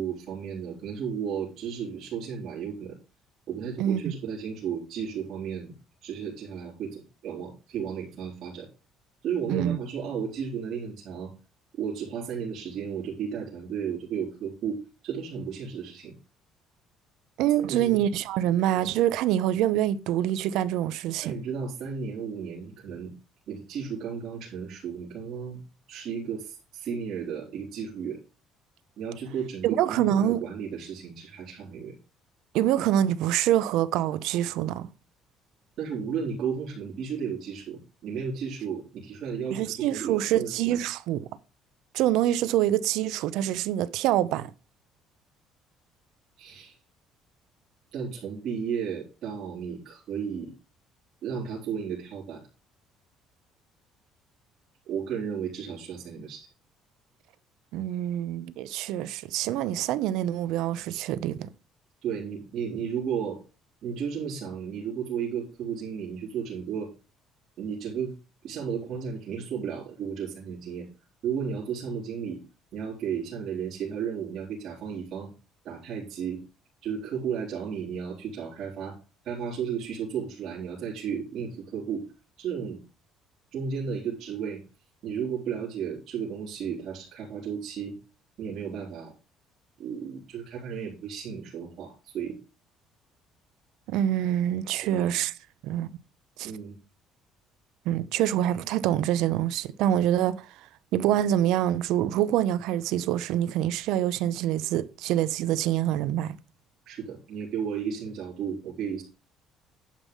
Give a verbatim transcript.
方面的，可能是我知识受限吧，也有可能，我不太，我确嗯。实不太清楚技术方面这些接下来会怎么要往可以往哪个方向发展。就是我没有办嗯。法说啊，我技术能力很强，我只花三年的时间，我就可以带团队，我就会有客户，这都是很不现实的事情。嗯，所以你也需要人脉啊，就是看你以后愿不愿意独立去干这种事情。但你知道，三年五年，你可能你的技术刚刚成熟，你刚刚是一个 senior 的一个技术员，你要去做整个有没有可能，部门的管理的事情，其实还差很远。有没有可能你不适合搞技术呢？但是无论你沟通什么，你必须得有技术。你没有技术，你提出来的要求是不可是技术理，没是基有人买。础啊，这种东西是作为一个基础，它只是你的跳板。但从毕业到你可以让它作为你的跳板，我个人认为至少需要三年的时间。嗯，也确实，起码你三年内的目标是确定的。对你，你你如果你就这么想，你如果作为一个客户经理，你去做整个你整个项目的框架，你肯定是做不了的。如果只有三年的经验，如果你要做项目经理，你要给下面的人协调任务，你要给甲方乙方打太极，就是客户来找你，你要去找开发，开发说这个需求做不出来，你要再去应付客户，这种中间的一个职位，你如果不了解这个东西它是开发周期，你也没有办法，嗯，就是开发人员也不会信你说的话，所以嗯，确实，嗯嗯，嗯，确实我还不太懂这些东西，但我觉得你不管怎么样，如如果你要开始自己做事，你肯定是要优先积累自积累自己的经验和人脉。是的，你也给我一个新的角度，我可以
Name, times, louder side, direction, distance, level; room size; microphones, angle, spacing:
voice 1, 0.0-2.9 3.5-5.7 6.0-8.7 9.2-11.3 11.7-16.1 17.6-18.0 21.2-23.1 23.5-25.6 25.9-28.2 29.0-31.9 35.8-40.8 46.4-46.7 47.9-50.5 51.2-52.4 54.9-56.5 62.0-63.4 63.8-66.9 67.6-68.1 68.4-70.9 71.2-72.4 72.7-75.3 75.6-76.4 76.8-79.0 79.2-82.1 82.4-82.8 83.5-84.6 85.0-88.0 88.4-89.1 89.8-92.4 94.8-95.1 96.4-96.7 106.9-109.0, right 7 dB, 60° right, 4.0 m, -34 dB
voice 2, 17.4-21.3 29.6-30.4 32.5-34.9 39.5-41.3 41.9-44.5 57.7-61.5 93.9-95.3 95.6-95.9 96.4-96.5 97.9-100.5 100.9-106.4, right 12 dB, 80° right, 0.8 m, -25 dB
10.5 x 5.5 x 5.5 m
cardioid pair, 120°, 0 cm